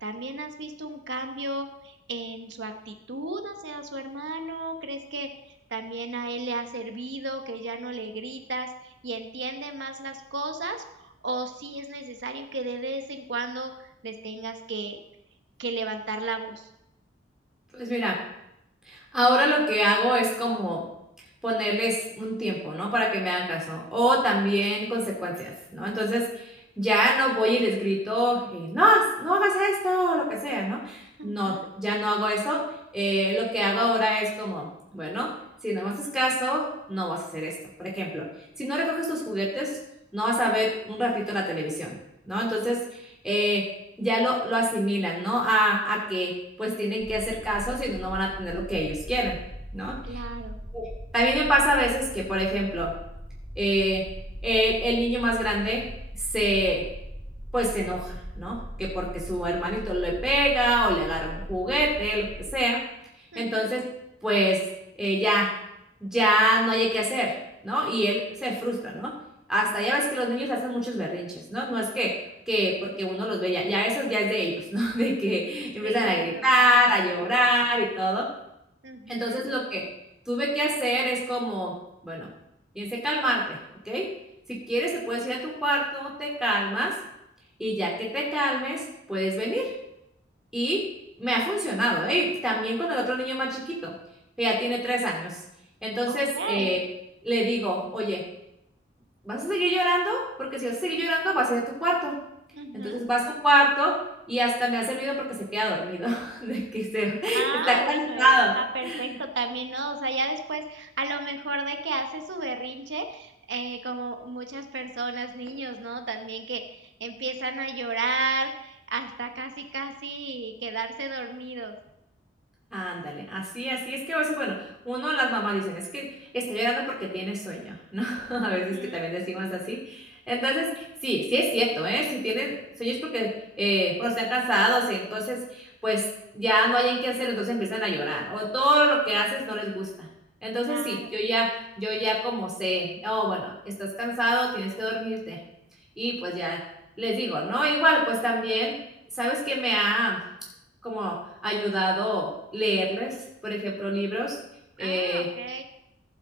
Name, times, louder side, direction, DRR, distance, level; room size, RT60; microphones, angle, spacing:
voice 1, 0.0-5.3 5.7-15.0 15.6-16.7 31.2-31.7 50.0-50.6 63.3-63.7 75.8-77.0 78.8-79.4 96.1-96.7 102.5-103.0 107.3-121.8 128.5-129.0 140.6-141.1 154.8-155.6, right 3 dB, 75° right, 6 dB, 1.2 m, -33 dB
voice 2, 17.7-18.2 18.9-20.8 21.4-32.6 32.9-34.7 34.9-35.3 35.6-37.5 37.8-38.2 38.6-39.7 40.1-42.0 42.3-43.6 44.0-46.3 46.6-49.4 49.7-50.2 50.7-50.9 51.1-52.9 53.6-54.0 54.4-55.8 56.3-56.8 57.5-62.3 62.5-62.8 63.4-63.8 64.2-64.6 65.0-65.5 66.0-67.3 67.6-69.1 69.5-72.1 72.5-78.3 79.1-79.8 80.3-81.7 82.0-82.3 82.7-83.6 83.8-84.1 84.5-86.9 87.6-88.8 89.1-89.7 90.5-90.8 91.2-93.9 94.4-95.4 95.8-96.8 97.2-98.2 99.2-102.2 102.8-104.0 104.3-105.2 105.5-108.6 108.8-109.0 122.7-124.5 124.8-126.0 126.3-133.3 133.6-136.0 136.3-140.1 140.4-145.4 146.0-146.6 147.0-148.8 149.2-150.2 150.8-151.2 151.4-153.1 153.4-154.4 154.8-155.3, equal, 5° right, -5 dB, 2.6 m, -26 dB
sound 1, 47.0-62.6, equal, 15° left, 2.2 m, -39 dB
16.5 x 7.4 x 3.9 m, 0.82 s
head